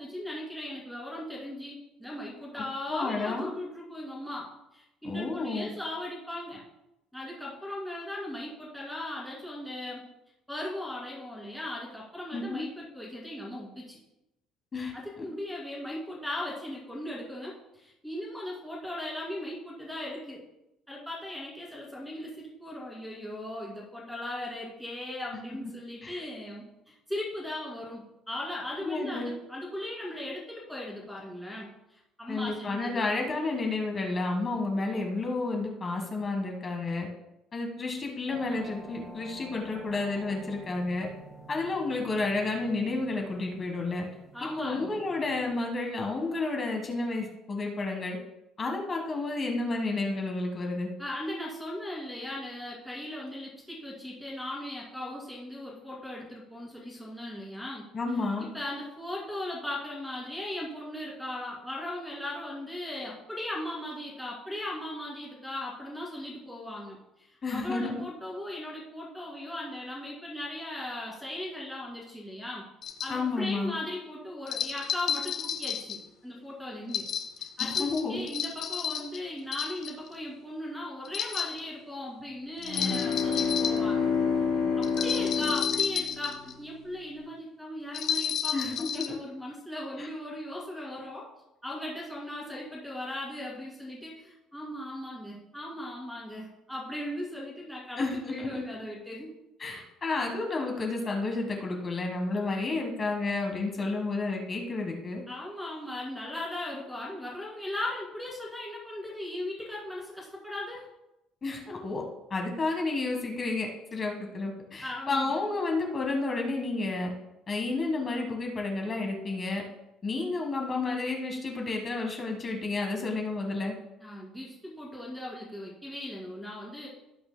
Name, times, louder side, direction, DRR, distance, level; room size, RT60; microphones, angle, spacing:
voice 1, 0.0-6.6 7.1-10.1 10.5-14.0 14.9-20.4 20.9-33.2 44.3-45.0 51.0-57.9 58.4-72.7 73.0-77.1 77.4-84.1 84.8-91.3 91.6-99.3 105.3-110.9 114.8-115.3 124.0-126.9, left 1 dB, ahead, -6 dB, 2.4 m, -38 dB
voice 2, 2.9-3.5 5.0-5.7 12.3-12.6 14.7-15.2 26.0-26.2 28.8-29.3 32.3-37.1 37.5-41.1 41.5-44.1 44.4-48.2 48.6-50.9 57.9-58.5 67.4-68.0 73.1-73.8 77.6-78.2 88.5-89.2 90.0-90.1 98.0-98.6 99.6-105.2 111.4-112.0 112.3-117.1 117.5-119.6 120.0-123.7, left 3 dB, 25° left, 2 dB, 1.4 m, -31 dB
sound 1, 38.3-45.5, right 1 dB, 20° right, 1.7 m, -49 dB
sound 2, 72.8-73.1 74.5-76.0 76.9-79.2 79.5-80.1 81.0-81.6 82.6-83.8 84.8-86.5 87.9-89.1, left 8 dB, 50° left, 1.0 m, -31 dB
sound 3, 82.6-86.6, left 5 dB, 80° left, 2.9 m, -28 dB
17.5 x 5.9 x 2.2 m, 0.91 s
cardioid pair, 175°, 0 cm